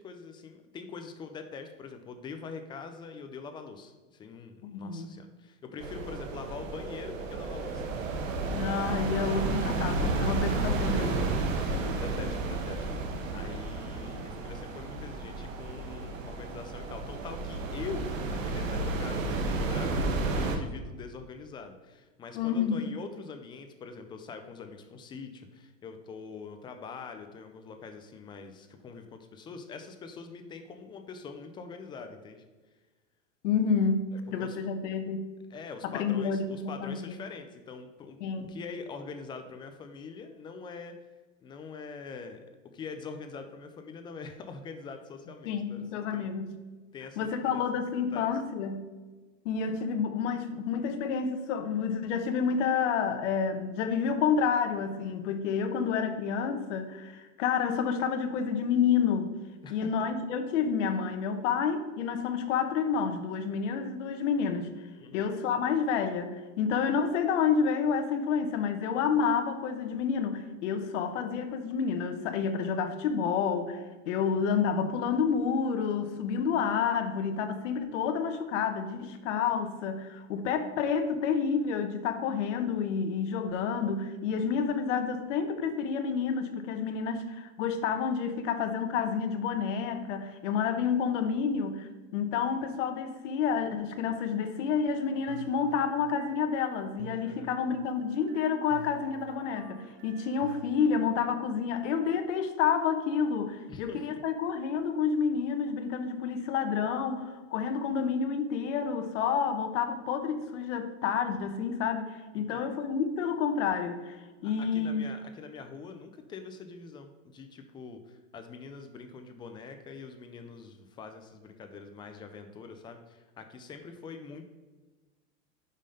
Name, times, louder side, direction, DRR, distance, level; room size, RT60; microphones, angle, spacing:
voice 1, 0.0-7.8 11.7-32.4 34.4-34.6 35.5-41.1 41.4-42.4 42.7-46.3 46.9-48.3 59.6-59.9 65.0-65.3 97.2-97.5 103.7-104.2 112.3-112.6 114.4-124.5, left 5 dB, 15° left, 7 dB, 0.3 m, -44 dB
voice 2, 4.6-5.1 8.5-11.3 22.3-22.8 33.4-35.3 35.8-37.1 38.2-38.5 45.5-46.6 47.2-48.9 49.4-59.3 59.7-64.9 65.1-114.2 114.4-115.1, left 6 dB, 70° left, 7 dB, 1.0 m, -29 dB
sound 1, 5.8-20.6, right 3 dB, 90° right, 1.1 m, -32 dB
sound 2, 94.6-101.0, right 8 dB, 50° right, 0.9 m, -48 dB
5.5 x 5.0 x 5.3 m, 1.3 s
supercardioid pair, 130°, 38 cm